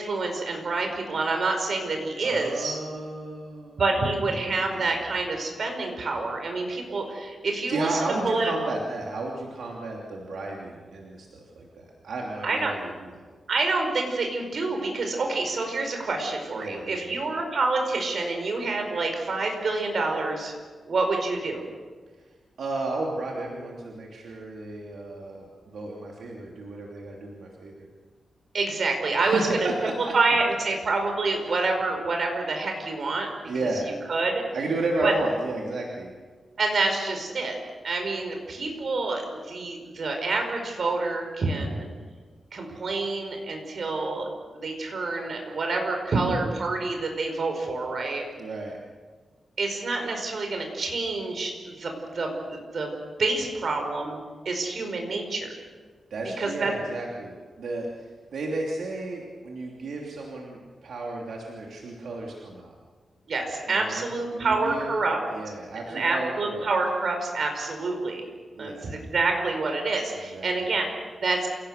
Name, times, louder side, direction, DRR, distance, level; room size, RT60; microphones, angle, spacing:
voice 1, 0.0-2.8 3.8-8.5 12.4-12.7 13.5-20.5 20.9-21.6 28.5-33.7 34.1-34.4 35.0-35.1 36.6-37.5 37.8-41.9 42.5-48.2 49.6-52.9 53.2-54.2 54.4-55.5 56.4-56.7 63.3-65.2 65.9-68.2 68.6-70.9 71.2-71.5, right 3 dB, 55° right, 3 dB, 5.1 m, -27 dB
voice 2, 2.2-3.8 4.4-4.9 7.7-13.1 16.6-17.2 22.6-27.9 29.2-30.1 33.5-33.9 34.5-36.1 48.4-48.8 56.1-58.1 58.3-62.7 63.7-64.9 65.3-66.7 68.5-68.9 70.2-70.7, right 2 dB, 75° right, -2 dB, 3.1 m, -33 dB
28.0 x 17.5 x 6.8 m, 1.5 s
wide cardioid pair, 135°, 0 cm